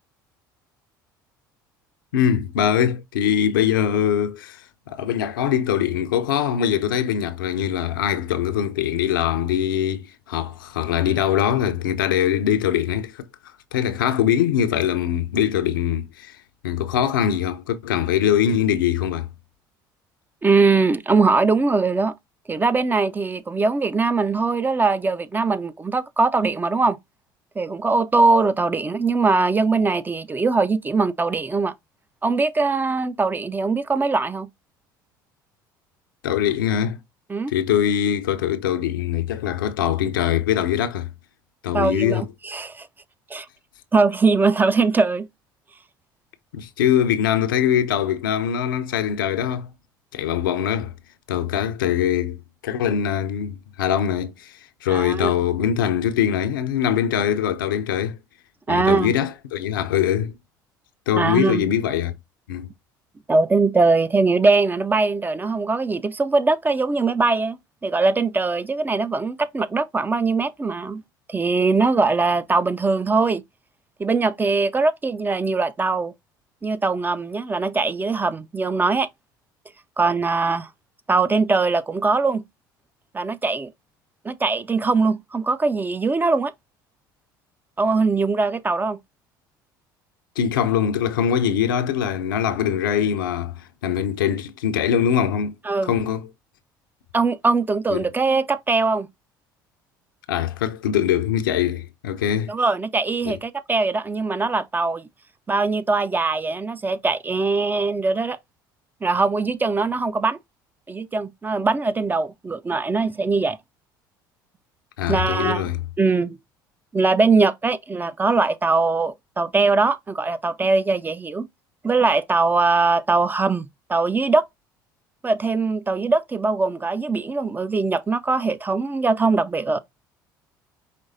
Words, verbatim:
Ừ, bà ơi, thì bây giờ ở bên Nhật có đi tàu điện có khó không? Bây giờ tôi thấy bên Nhật là như là ai cũng chọn cái phương tiện đi làm, đi học hoặc là đi đâu đó là người ta đều đi, đi tàu điện ấy. Thấy là khá phổ biến như vậy là đi tàu điện có khó khăn gì không? Có cần phải lưu ý những điều gì không bà? Ừm, ông hỏi đúng rồi đó. Thiệt ra bên này thì cũng giống Việt Nam mình thôi, đó là giờ Việt Nam mình cũng có, có tàu điện mà đúng không? Thì cũng có ô tô rồi tàu điện đó. Nhưng mà dân bên này thì chủ yếu họ di chuyển bằng tàu điện không ạ? Ông biết ờ, tàu điện thì ông biết có mấy loại không? Tàu điện hả? Ừ? Thì tôi coi thử tàu điện này chắc là có tàu trên trời với tàu dưới đất rồi. Tàu Tàu gì dưới mà? không? Tàu gì mà tàu trên trời? Chứ Việt Nam tôi thấy cái tàu Việt Nam nó nó xây trên trời đó không, chạy vòng vòng đó, tàu cá từ Cát Linh à, Hà Đông này, rồi À, tàu Bến Thành Suối Tiên này nó nằm trên trời, tôi gọi tàu trên trời. Còn tàu dưới à, đất, tàu dưới hầm, ừ, ừ. Tôi không biết, tôi à, chỉ biết vậy à. Ừ. tàu trên trời theo nghĩa đen là nó bay trên trời, nó không có cái gì tiếp xúc với đất á, giống như máy bay á, thì gọi là trên trời, chứ cái này nó vẫn cách mặt đất khoảng bao nhiêu mét thôi mà, thì nó gọi là tàu bình thường thôi. Thì bên Nhật thì có rất chi là nhiều loại tàu, như tàu ngầm nhé, là nó chạy dưới hầm như ông nói ấy. Còn à, tàu trên trời là cũng có luôn, là nó chạy nó chạy trên không luôn, không có cái gì dưới nó luôn á. Ông hình dung ra cái tàu đó không? Trên không luôn, tức là không có gì dưới đó, tức là nó làm cái đường ray mà nằm bên trên trên chảy luôn đúng không? Không, Ừ, không có. ông ông tưởng tượng được cái cáp treo không? À, có tưởng tượng được nó chạy, ok. Đúng rồi, nó chạy y hệt cái cáp treo vậy đó, nhưng mà nó là tàu bao nhiêu toa dài vậy, nó sẽ chạy rồi đó, đó. Là không, ở dưới chân nó nó không có bánh, ở dưới chân nó là bánh ở trên đầu, ngược lại nó sẽ như vậy. À, tôi hiểu Là rồi. ừ, là bên Nhật ấy là có loại tàu tàu treo đó, gọi là tàu treo cho dễ hiểu. Với lại tàu à, tàu hầm, tàu dưới đất. Và thêm tàu dưới đất thì bao gồm cả dưới biển luôn, bởi vì Nhật nó có hệ thống giao thông đặc biệt ở.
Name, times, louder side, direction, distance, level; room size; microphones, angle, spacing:
voice 1, 2.1-4.6 4.9-16.4 16.6-19.3 36.2-37.0 37.5-41.1 41.6-42.3 46.5-49.7 50.1-50.9 51.3-58.2 58.7-60.3 61.1-62.1 62.5-62.7 90.4-95.6 95.8-96.3 97.9-98.1 100.3-102.5 103.3-103.4 115.0-115.8, left 9 dB, 80° left, 0.5 m, -22 dB
voice 2, 20.4-22.1 22.5-27.0 27.6-31.7 32.2-34.5 37.3-37.5 41.7-42.9 43.3-43.5 43.9-45.3 54.9-55.3 58.7-59.1 61.2-61.7 63.3-71.0 71.3-73.4 74.0-76.1 76.6-79.1 80.0-80.7 81.1-82.4 83.1-83.7 84.2-86.5 87.8-89.0 95.7-95.9 97.1-99.1 102.5-105.0 105.5-108.4 109.0-110.4 110.9-113.6 115.1-115.6 116.0-116.4 116.9-121.5 121.8-124.4 125.2-129.8, right 3 dB, 15° right, 0.4 m, -21 dB
5.0 x 3.1 x 2.6 m
hypercardioid pair, 60°, 11 cm